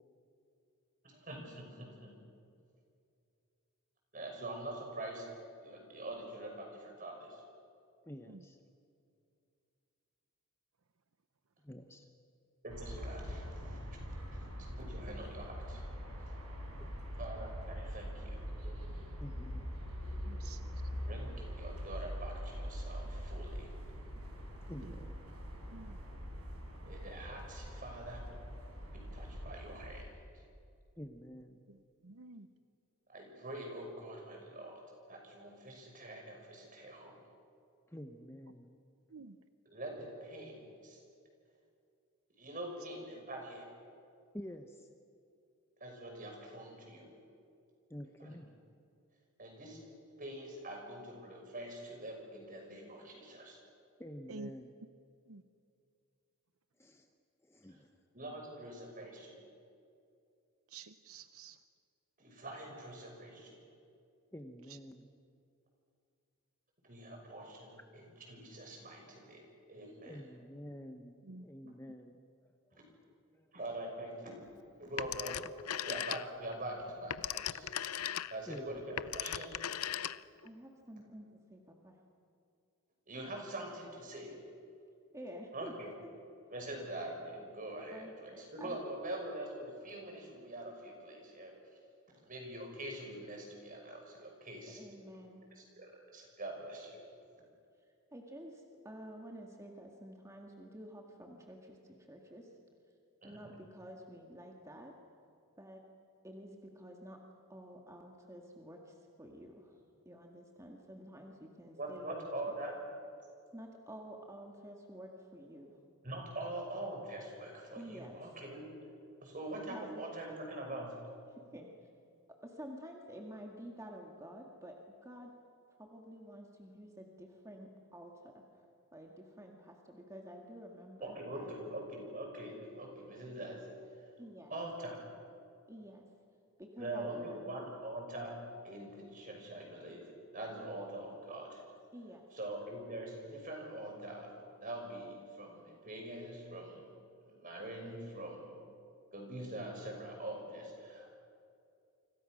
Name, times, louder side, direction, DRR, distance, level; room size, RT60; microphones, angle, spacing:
voice 1, 1.0-2.1 4.1-7.4 12.6-14.0 14.3-14.5 14.8-15.8 17.2-18.5 21.0-23.7 26.9-28.2 28.9-30.1 33.1-34.8 35.1-37.1 39.7-41.0 42.4-43.7 45.8-47.1 49.4-49.8 50.2-53.6 58.1-59.4 62.2-63.6 66.8-69.4 69.7-70.2 73.5-74.4 74.8-75.4 75.8-77.7 78.3-80.1 83.1-84.3 85.5-85.9 86.5-91.5 92.3-94.8 95.6-97.0 103.2-103.5 111.8-112.8 116.0-118.7 119.2-120.9 131.0-133.7 134.5-135.0 136.8-138.3 138.6-140.0 140.3-141.6 142.3-144.3 144.6-146.8 147.3-148.5 149.1-151.1, right 1 dB, 35° right, 1 dB, 5.9 m, -44 dB
voice 2, 8.1-8.6 11.6-12.1 16.8-17.0 19.2-19.8 24.7-25.2 31.0-31.6 37.9-38.8 44.3-44.9 47.9-48.5 54.0-54.7 56.8-57.1 57.4-57.9 64.3-65.0 70.0-71.1 71.4-73.0 73.3-73.5 75.9-76.0 77.7-77.8 78.5-79.0, equal, 10° left, 5 dB, 1.0 m, -49 dB
Stadt - Winter Morgen Straße, 12.7-30.0, equal, 85° right, 5.6 m, -43 dB
voice 3, 20.2-20.6 25.7-26.0 32.0-32.5 39.1-39.4 54.3-54.5 55.3-55.4 60.7-61.6 64.7-64.8 71.3-71.5, right 3 dB, 70° right, 11 dB, 0.8 m, -49 dB
Telephone, 75.0-76.5 76.9-80.5, left 10 dB, 85° left, 0.6 m, -38 dB
voice 4, 80.4-82.0 85.1-85.7 86.0-86.2 87.9-88.8 94.8-95.5 98.1-102.5 103.2-104.9 105.6-105.8 106.2-107.2 107.5-112.3 113.5-115.8 117.8-118.2 119.7-120.0 121.5-121.7 122.4-125.3 125.8-128.6 128.9-131.8 134.2-134.5 135.7-136.1 136.6-137.7 141.9-142.3, equal, 15° right, 1 dB, 2.0 m, -50 dB
29.0 x 26.0 x 6.4 m, 2.4 s
head